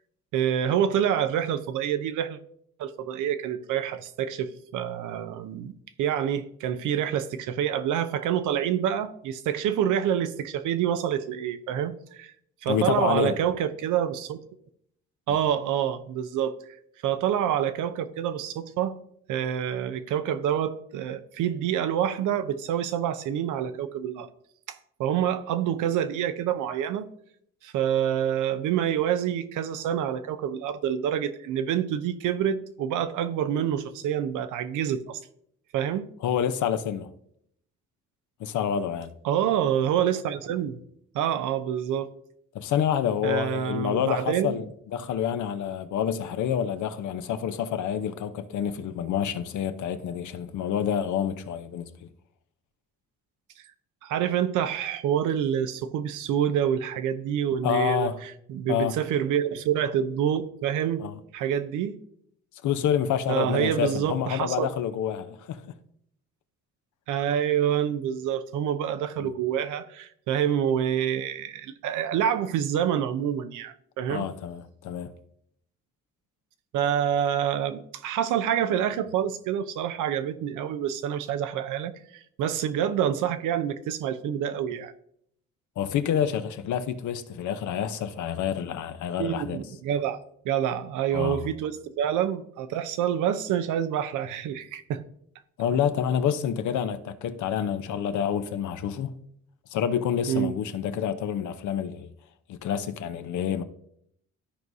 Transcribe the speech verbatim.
آه، هو طلع الرحلة الفضائية دي. الرحلة الفضائية كانت رايحة تستكشف، آه، يعني كان في رحلة استكشافية قبلها، فكانوا طالعين بقى يستكشفوا الرحلة الاستكشافية دي وصلت لإيه، فاهم؟ فطلعوا وبيتابعوا على عليها. كوكب كده بالصدفة. اه اه بالظبط. فطلعوا على كوكب كده بالصدفة. آه الكوكب دوت آه فيه الدقيقة الواحدة بتساوي سبع سنين على كوكب الأرض. فهم قضوا كذا دقيقة كده معينة، فبما يوازي كذا سنة على كوكب الأرض، لدرجة إن بنته دي كبرت وبقت أكبر منه شخصيا، بقت عجزت أصلا، فاهم؟ هو لسه على سنه، لسه على وضعه يعني. آه هو لسه على سن. آه آه بالظبط. طب ثانية واحدة، هو آه الموضوع ده حصل وبعدين دخلوا يعني على بوابة سحرية، ولا دخلوا يعني سافروا سفر عادي لكوكب تاني في المجموعة الشمسية بتاعتنا دي؟ عشان الموضوع ده غامض شوية بالنسبة لي. عارف انت حوار الثقوب السوداء والحاجات دي، وان هي اه ب- اه بتسافر بيها بسرعة الضوء، فاهم اه الحاجات دي؟ سكول ستوري ما ينفعش نقرب آه منها هي اساسا، هم بالظبط هم بقى حصل. دخلوا جواها. ايوه بالظبط، هما بقى دخلوا جواها، فاهم؟ ولعبوا في الزمن عموما يعني، اه، فاهم؟ تمام تمام. فحصل حاجة في الآخر خالص كده بصراحة عجبتني قوي، بس أنا مش عايز أحرقها لك. بس بجد أنصحك يعني إنك تسمع الفيلم ده قوي يعني. هو في كده شك- شكلها في تويست في الاخر هيحصل، فهيغير الع- هيغير في الاحداث. جدع جدع، ايوه هو في اه. تويست فعلا هتحصل، بس مش عايز بقى احرقها لك. طب لا تمام، انا بص انت كده انا اتاكدت عليها، انا ان شاء الله ده اول فيلم هشوفه. بس يا رب يكون لسه موجود، مم. عشان ده كده يعتبر من الافلام ال- الكلاسيك يعني اللي هي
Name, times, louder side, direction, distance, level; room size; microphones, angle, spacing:
voice 1, 0.3-2.4 2.8-5.7 6.0-12.3 12.6-14.4 15.3-16.6 17.0-19.0 19.3-24.3 24.7-27.1 27.6-35.2 35.7-36.1 39.2-40.8 41.1-42.1 43.2-44.5 54.0-61.0 61.3-62.0 63.3-64.7 67.1-74.3 76.7-84.9 89.2-90.2 90.4-91.7 92.0-95.0 100.3-100.5, right 9 dB, 90° right, 0.6 m, -27 dB
voice 2, 12.7-13.3 15.3-15.4 36.2-37.1 38.4-39.1 42.5-52.1 57.6-58.2 58.7-58.9 61.0-61.2 62.6-65.7 69.2-69.3 74.1-75.1 85.8-89.6 91.1-91.5 95.6-99.1 99.7-102.1 102.5-103.6, left 8 dB, 75° left, 0.7 m, -28 dB
13.0 x 4.7 x 2.7 m
cardioid pair, 90°, 30 cm